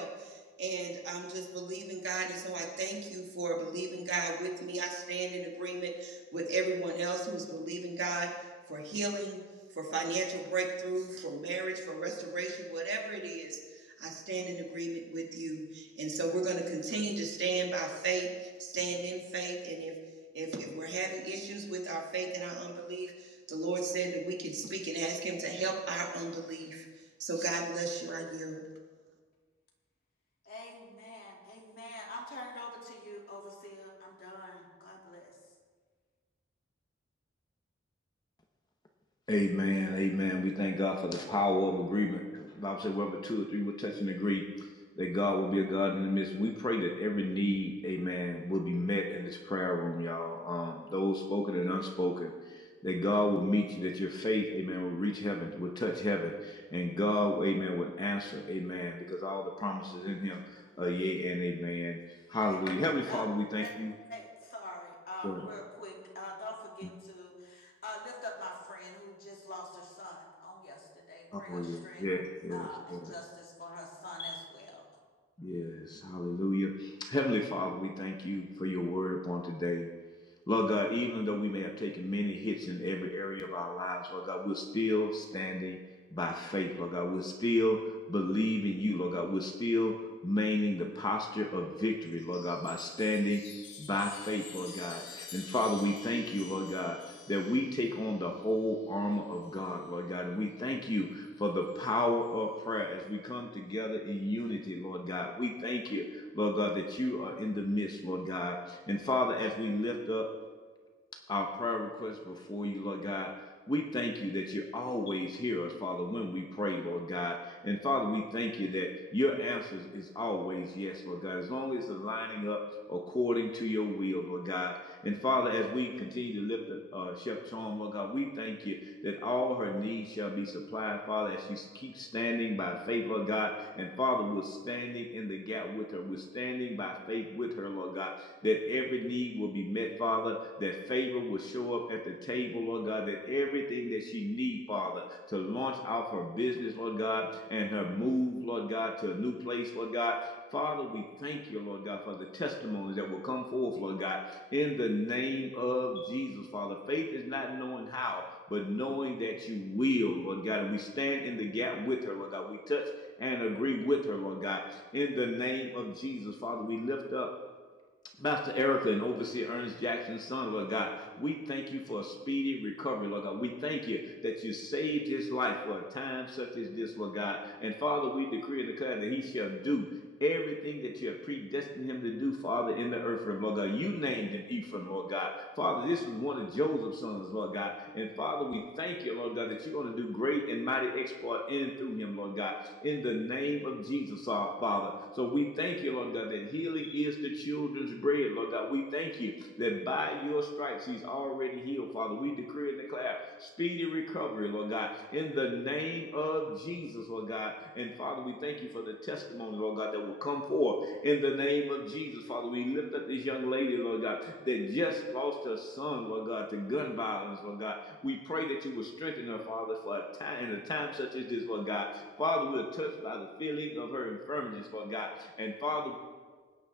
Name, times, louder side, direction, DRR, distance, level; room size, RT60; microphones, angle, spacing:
voice 1, 0.0-8.3 8.7-9.4 9.8-19.9 20.3-26.8 27.2-28.6, right 3 dB, 75° right, 1 dB, 2.0 m, -35 dB
voice 2, 30.4-35.4 62.5-63.2 63.6-63.7 64.1-72.1 72.5-74.8, left 1 dB, 55° left, -1 dB, 2.4 m, -45 dB
voice 3, 39.3-44.7 45.0-63.9 65.2-65.5 66.8-66.9 71.3-73.1 74.2-74.4 75.4-79.9 80.5-85.8 86.1-89.9 90.2-93.4 93.8-110.3 111.3-113.3 113.7-122.6 122.9-162.9 163.2-167.3 168.2-179.9 180.2-226.0, left 1 dB, 25° left, 3 dB, 0.8 m, -33 dB
Chime, 92.1-99.9 101.1-101.7, left 6 dB, 80° left, 1.2 m, -50 dB
19.5 x 9.7 x 3.5 m, 1.5 s
head